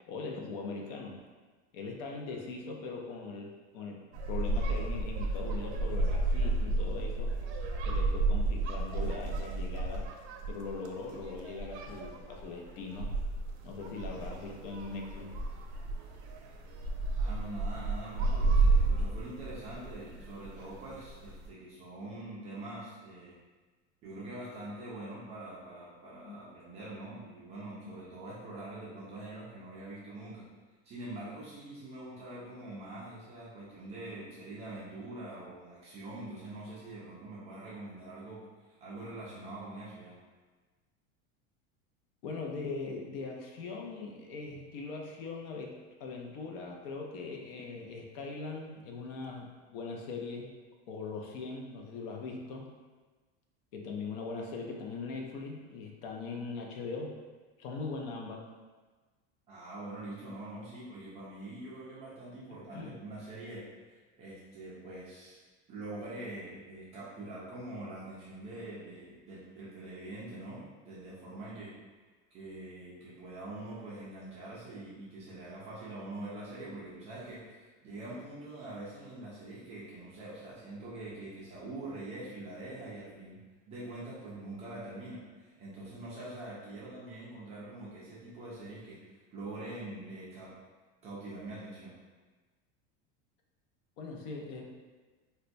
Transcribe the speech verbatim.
oye, que jugó americano. Él está indeciso, pero con el, con el problema que hay en, en Estados Unidos sobre el racismo y todo eso, que le fue complicando la, la llegada, pero lo logró, logró llegar a su, a su destino. No sé si la habrás visto en Netflix. Ah, nada, nada, muy interesante, sobre todo pues, este, son temas, eh, yo creo que bastante buenos para, para, para aprender, ¿no? Y bueno, sobre todo explorar de pronto géneros que no había visto nunca. Sin embargo, sí, sí me gusta ver como más esa cuestión de series de aventura o de acción, entonces no sé si de pronto me puedes recomendar algo, algo relacionado con eso ya. Bueno, de, de acción, eh, estilo acción, ave- aventura, creo que eh, Skyland es una buena serie, o Los cien, no sé si lo has visto, que también es una buena serie que están en Netflix y están en H B O. Son muy buenas ambas. Ah, bueno, listo, no, no, sí, porque para mí yo creo que es bastante importante que una serie, este, pues, logre eh, capturar como la atención de, de- del, del televidente, ¿no? De, de forma que, que, que pueda uno, pues, engancharse y, y que se le haga fácil a uno ver la serie, porque tú sabes que llega un punto a veces en las series que, que no sé, o sea, siento que, que, que se aburre y eso, y la deja, y al fin de cuentas, pues, nunca la termina. Entonces, no sé, o sea, quiero también encontrar como que ese tipo de series que logren eh, ca- cautivar mi atención. Bueno, sí,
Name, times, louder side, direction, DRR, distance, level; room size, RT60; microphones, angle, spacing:
voice 1, 0.1-1.2 1.7-4.0 4.3-7.3 7.8-10.1 10.5-13.1 13.6-15.3 26.2-26.4 42.2-45.7 46.0-50.5 50.9-52.7 53.7-57.1 57.6-58.4 62.7-62.9 94.0-94.7, left 4 dB, 55° left, 1 dB, 0.6 m, -40 dB
childrens playground recreation fun park pleasure ground, 4.1-21.5, right 3 dB, 85° right, 0.6 m, -32 dB
voice 2, 17.2-23.4 24.0-30.5 30.8-40.2 59.5-65.4 65.7-71.7 72.3-90.5 91.0-91.9, right 2 dB, 20° right, -8 dB, 0.3 m, -44 dB
4.1 x 2.2 x 2.5 m, 1.3 s
supercardioid pair, 170°, 33 cm